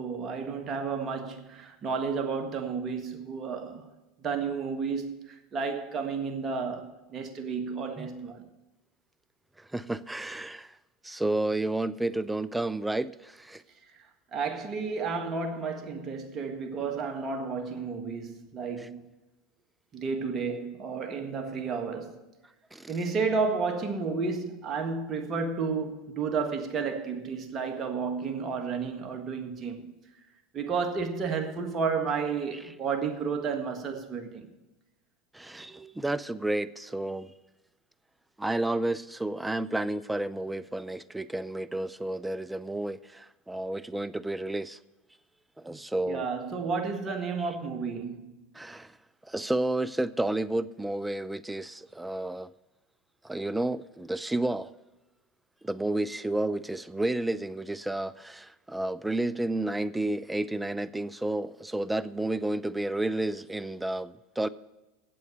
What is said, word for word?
So I don't have a much knowledge about the movies who uh, the new movies like coming in the next week or next month. So you want me to don't come, right? Actually, I'm not much interested because I'm not watching movies like day to day or in the free hours. Instead of watching movies, I'm prefer to do the physical activities like a walking or running or doing gym because it's helpful for my body growth and muscles building. That's great. So I'll always, so I am planning for a movie for next weekend, me too. So there is a movie uh, which is going to be released. Uh, So Yeah, so what is the name of movie? so it's a Tollywood movie which is uh, uh, you know the Shiva, the movie Shiva, which is re-releasing, which is uh, uh, released in nineteen eighty-nine, I think. So so that movie going to be released in the Tollywood.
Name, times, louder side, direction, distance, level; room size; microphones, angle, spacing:
voice 1, 0.0-3.9 4.2-8.5 14.3-19.1 19.9-22.2 22.9-29.9 30.5-34.5 46.1-48.3, right 5 dB, 35° right, 1.6 m, -32 dB
voice 2, 9.6-10.7 11.0-13.6 18.8-18.9 22.7-23.0 35.3-37.3 38.4-44.8 45.6-46.3 48.5-49.0 49.2-52.5 53.2-54.7 55.6-64.5, right 2 dB, 10° right, 0.5 m, -31 dB
8.6 x 7.8 x 8.4 m
hypercardioid pair, 90°, 0 cm